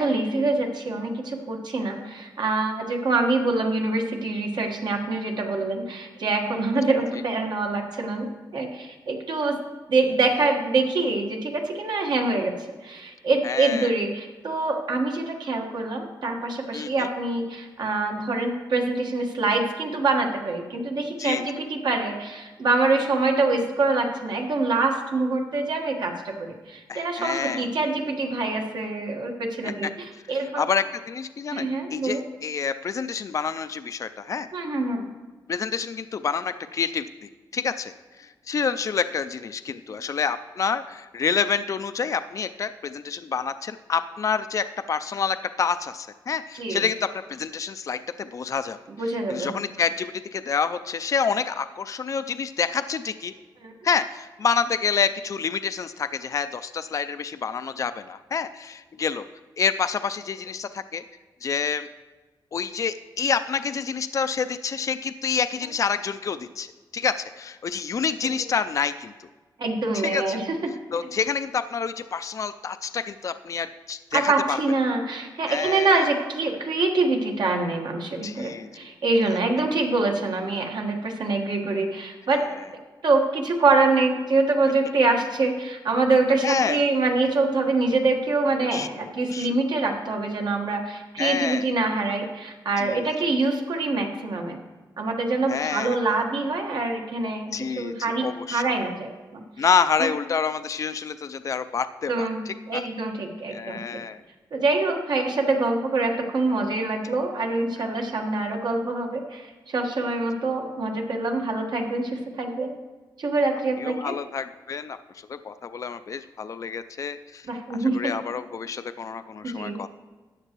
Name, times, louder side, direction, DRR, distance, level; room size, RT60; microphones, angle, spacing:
voice 1, 0.0-9.6 9.9-12.5 12.8-30.7 31.5-32.2 34.5-35.1 46.6-46.8 49.0-49.5 53.6-53.7 69.6-70.4 74.1-82.4 83.0-94.6 95.0-97.5 97.8-99.4 102.1-102.4 102.7-104.0 104.5-112.7 113.2-114.2 117.5-118.0 119.4-119.8, right 3 dB, 65° right, 2 dB, 1.4 m, -25 dB
voice 2, 13.4-13.9 16.7-17.1 21.2-21.5 26.9-27.7 29.6-29.7 30.6-34.5 35.5-37.1 37.5-37.9 38.2-48.8 49.3-53.3 53.8-59.3 59.6-61.0 61.4-61.9 62.5-66.7 66.9-69.3 70.0-70.4 70.9-74.6 75.5-76.1 78.2-78.7 86.4-86.9 88.7-88.9 89.3-89.6 91.2-91.7 92.8-93.1 95.5-96.0 97.5-98.6 99.6-102.8 103.5-104.2 113.8-115.0 115.3-117.5 117.8-119.9, left 6 dB, 45° left, 11 dB, 0.4 m, -28 dB
13.5 x 9.0 x 3.0 m, 1.3 s
wide cardioid pair, 105°, 8 cm